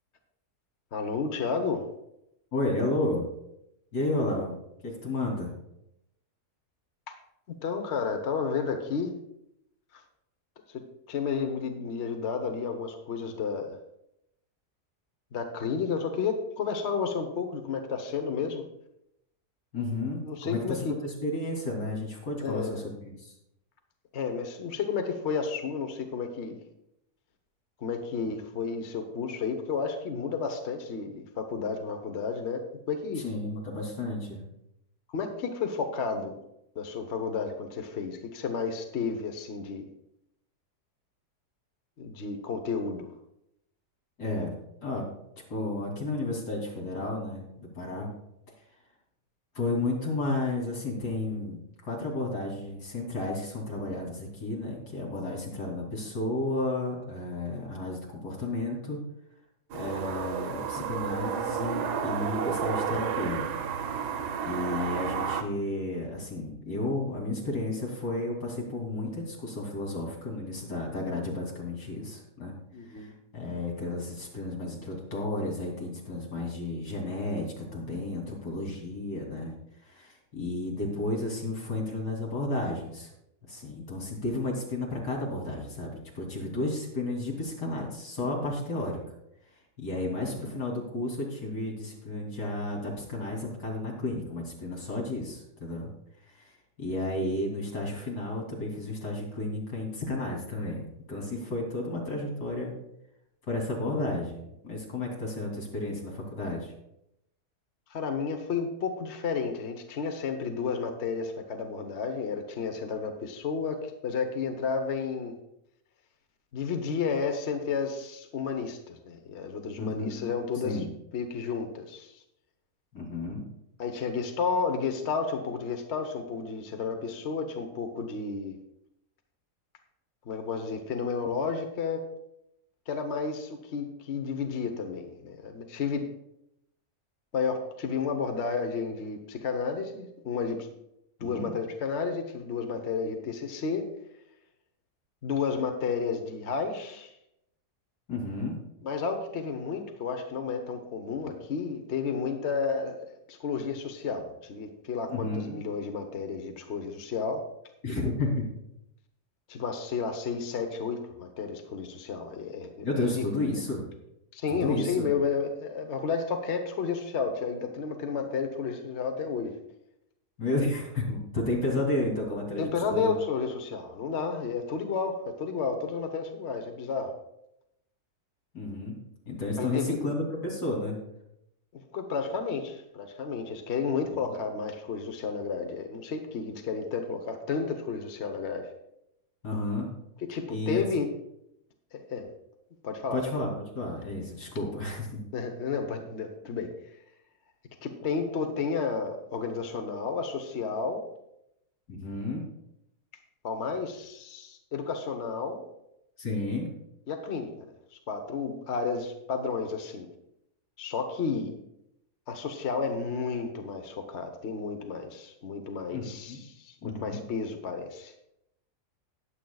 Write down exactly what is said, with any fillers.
Alô, Thiago? Oi, alô? E aí, Olavo? O que é que tu manda? Então, cara, eu tava vendo aqui, você tinha me, me- me ajudado ali em algumas coisas da, da clínica, eu só queria conversar com você um pouco de como é que tá sendo mesmo. Não Uhum. Como sei é que como tá é que, sendo a tua experiência, né? A gente ficou de conversar sobre isso. é, mas não sei como é que foi a sua, não sei como é que, como é que foi seu curso aí, porque eu acho que muda bastante de, de faculdade para faculdade, né? Como é que, Sim, muda bastante. como é que, que foi focado na sua faculdade quando você fez? O que que você mais teve, assim, de, de conteúdo? É, ó, tipo, aqui na Universidade Federal, né, do Pará, foi muito mais, assim, tem quatro abordagens centrais que são trabalhadas aqui, né? Que é a abordagem centrada na pessoa, é, análise do comportamento, é, psicanálise e gestalt terapia. E a gente, assim, eu, a minha experiência foi, eu passei por muita discussão filosófica no início da, da grade, é basicamente isso, né? Uhum. É, aquelas disciplinas mais introdutórias, aí tem disciplinas mais de genética também, antropologia, né? E depois, assim, foi entrando nas abordagens, assim. Então, assim, teve uma disciplina para cada abordagem, sabe? Tipo, eu tive duas disciplinas de psicanálise, só a parte teórica. E aí, mais pro final do curso, eu tive disciplina de, a- da psicanálise aplicada na clínica, uma disciplina só disso, entendeu? E aí, no estágio final, eu também fiz o estágio em clínica em psicanálise também. Então, assim, foi toda uma trajetória por essa abordagem. Mas como é que está sendo a tua experiência na faculdade? Cara, a minha foi um pouco diferente. A gente tinha sempre duas matérias para cada abordagem. Era, tinha centrado na pessoa, que- mas é que entrava em... Dividia essa entre as humanistas, né? E as outras humanistas eram Uhum, todas sim. meio que juntas. Uhum, Aí tinha Gestalt, Gestalt, tinha um pouco de Gestalt, tinha um pouco de centrado na pessoa, tinha um pouco de, como é que eu posso dizer, fenomenológica, que era mais o que, que dividia também, né? Tive maior, tive uma abordagem de psicanálise, uma de duas matérias de uhum, psicanálise, tive duas matérias de T C C, duas matérias de Reich, uhum, mas algo que teve muito, que eu acho que não é tão comum aqui, teve muita psicologia social. Tive, sei lá quantas uhum. milhões de matérias de psicologia social. Tive umas, sei lá, seis, sete, oito matérias de psicologia social. É, é, Meu Deus, tudo sim, isso? sim, eu Tudo não sei, meu, isso? é- é- a faculdade só quer psicologia social. Está tendo, tendo matéria de psicologia social até hoje. Meu Deus. Tu tem pesadelo, então, com a matéria Tem um de pesadelo com psicologia. psicologia social. Não dá, é tudo igual, é tudo igual. Todas as matérias são iguais, é bizarro. Uhum. Então, eles Aí estão teve, reciclando a professor, né? praticamente, praticamente. Eles querem muito colocar mais psicologia social na grade. É, não sei por que eles querem tanto colocar tanta psicologia social na grade. Aham. Porque, tipo, E assim, teve. É, é, pode pode falar. falar, pode falar. É isso, desculpa. Não, pode, não, tudo bem. É que, tipo, tem, to- tem a organizacional, a social, Uhum. qual mais? Educacional Sim. e a clínica, né? As quatro áreas padrões, assim. Só que a social é muito mais focada, tem muito mais, muito Uhum. mais, muito mais Uhum. peso, parece.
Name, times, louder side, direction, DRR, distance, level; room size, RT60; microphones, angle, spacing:
voice 1, 0.9-1.9 7.5-9.1 9.9-10.0 10.7-10.8 11.1-13.8 15.3-18.6 20.3-20.9 22.4-22.8 24.1-26.6 27.8-33.2 35.1-36.3 36.7-39.9 42.0-43.1 72.7-73.1 107.9-115.4 116.5-120.8 121.1-122.2 123.8-128.6 130.3-132.0 132.9-136.0 137.3-140.7 141.2-143.9 145.2-147.1 148.8-153.0 153.3-157.4 159.5-163.5 164.3-169.5 172.6-177.1 179.6-180.0 181.7-188.7 190.3-191.1 191.9-192.3 192.8-193.2 195.3-197.0 197.8-201.0 203.4-205.6 207.1-207.7 208.1-210.1 210.8-211.5 212.3-218.1, left 5 dB, 50° left, 6 dB, 1.1 m, -32 dB
voice 2, 2.5-3.3 3.9-5.5 19.7-23.3 33.2-34.4 44.2-44.5 44.8-45.1 45.5-48.1 49.6-59.0 59.7-63.5 64.4-72.6 72.9-79.5 79.9-83.1 83.4-89.0 89.8-95.9 96.8-102.7 103.5-106.7 119.8-120.3 120.6-120.9 122.9-123.4 141.2-141.5 148.1-148.6 155.1-155.6 157.8-158.5 162.8-163.8 164.5-165.1 170.4-173.1 178.5-179.0 179.3-181.0 184.2-184.3 189.4-190.0 190.5-190.8 193.1-195.1 201.9-202.4 206.2-206.7 215.9-216.4 216.8-217.2, left 2 dB, 80° left, -2 dB, 3.6 m, -32 dB
sound 1, 59.7-65.4, right 7 dB, 75° right, 1.3 m, -31 dB
20.0 x 7.7 x 2.3 m, 0.80 s
omnidirectional pair, 1.7 m